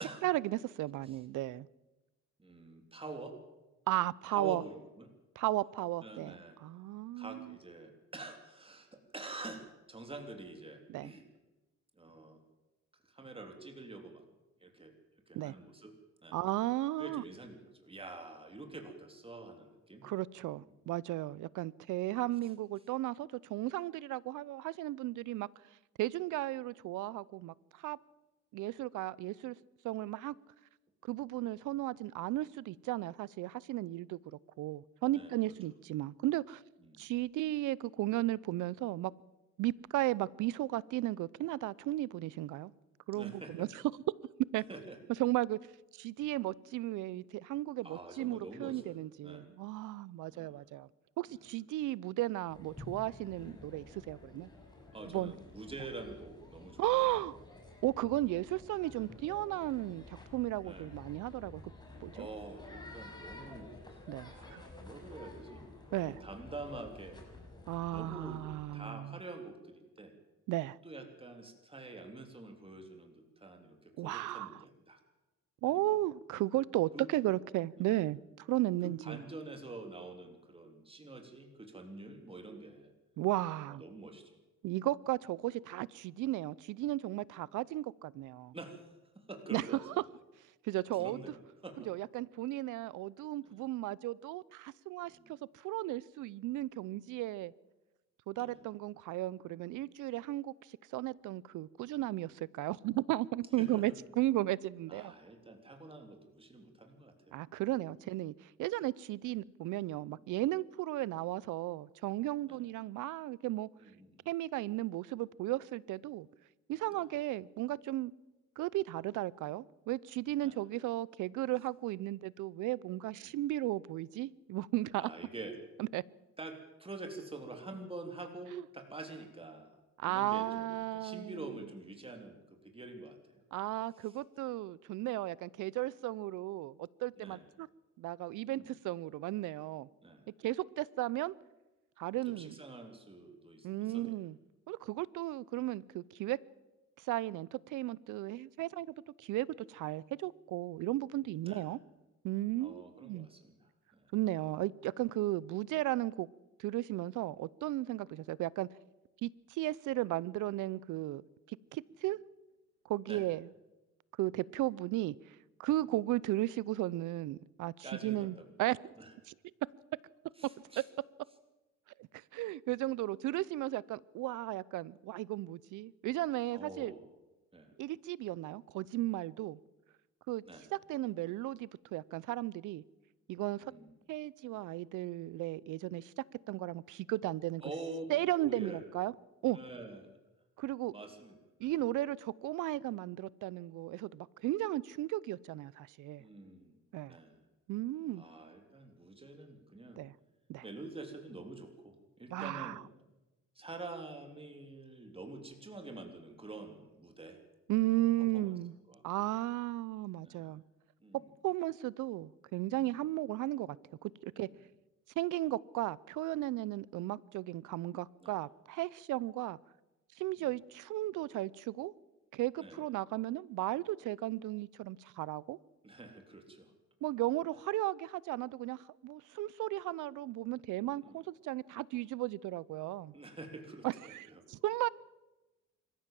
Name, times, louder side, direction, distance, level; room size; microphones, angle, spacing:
voice 1, 0.0-1.7 3.9-4.6 5.4-7.6 10.9-11.1 15.3-15.5 16.3-17.2 20.0-25.5 26.0-28.0 28.5-29.6 29.8-30.4 31.0-34.2 34.6-36.6 37.0-39.1 39.6-42.7 43.1-43.7 44.5-44.6 45.2-45.6 45.9-50.9 51.2-54.5 55.1-55.3 56.8-57.4 57.8-61.6 62.0-62.3 64.1-64.6 65.9-66.2 67.7-69.2 70.5-70.8 74.0-74.6 75.6-79.2 83.2-83.8 84.6-88.5 89.5-89.6 90.6-91.2 91.9-95.4 95.6-97.5 98.3-100.5 100.9-105.1 107.3-113.7 114.3-116.3 116.7-118.1 118.6-125.1 125.8-126.0 130.0-131.4 133.5-137.7 138.0-139.9 140.4-141.3 142.0-142.5 143.6-144.4 144.7-146.4 147.1-148.9 149.2-151.8 152.2-153.3 154.1-156.3 156.6-158.7 159.2-161.2 161.5-162.2 162.9-163.5 164.2-165.2 165.6-167.7 168.0-168.9 169.3-169.4 172.3-176.9 177.8-179.6 180.3-180.4 180.7-182.8 183.3-183.7 184.1-186.1 186.5-187.6 188.1-189.1 189.4-189.6 190.6-190.9 191.6-196.2 196.9-197.2 197.7-198.2 200.0-200.1 200.5-200.6 202.3-202.7 207.7-208.7 209.0-210.6 211.4-213.8 214.0-214.5 215.2-219.6 220.2-221.9 222.3-225.6 227.0-233.1 233.8-234.9, right 16 dB, 85° right, 0.7 m, -35 dB
voice 2, 2.4-3.4 4.3-5.1 6.0-6.6 7.2-11.3 12.0-12.4 13.0-14.2 14.6-14.9 15.3-16.4 17.0-20.0 20.6-20.7 35.1-35.5 36.8-37.0 43.1-43.7 44.7-45.0 47.8-49.5 50.3-50.6 51.3-51.4 54.9-57.3 60.6-60.9 62.1-64.0 64.3-65.6 66.1-67.2 67.9-68.4 68.7-70.1 70.8-75.0 75.7-76.0 76.9-77.1 77.8-77.9 78.8-82.9 83.7-84.3 88.5-90.0 90.7-91.9 93.4-93.6 95.1-95.3 98.4-98.6 102.0-102.2 103.6-103.8 104.9-107.4 110.1-110.2 112.4-112.6 113.8-114.2 116.9-117.1 120.4-120.6 123.2-123.3 125.0-125.6 126.4-129.8 130.0-133.4 134.0-134.2 137.2-137.4 138.5-138.7 140.0-140.3 142.3-144.1 151.4-151.7 152.6-154.1 163.1-163.2 167.8-168.5 169.0-169.1 170.4-170.8 176.5-177.0 177.5-177.7 180.5-180.7 183.6-183.9 187.6-188.0 188.4-188.9 189.5-190.1 190.9-191.4 191.7-191.8 196.2-197.4 198.2-200.0 200.6-202.9 203.6-207.4 207.9-208.1 208.3-208.5 208.9-209.0 210.2-210.5 211.0-211.3 212.8-213.0 214.4-214.5 218.2-218.4 220.4-220.5 222.6-222.8 225.8-226.7 231.0-231.2 233.1-234.4, right 2 dB, 20° right, 3.7 m, -47 dB
sound 1, 52.5-68.7, left 2 dB, 15° left, 6.1 m, -52 dB
25.5 x 14.5 x 7.6 m
cardioid pair, 90°, 30 cm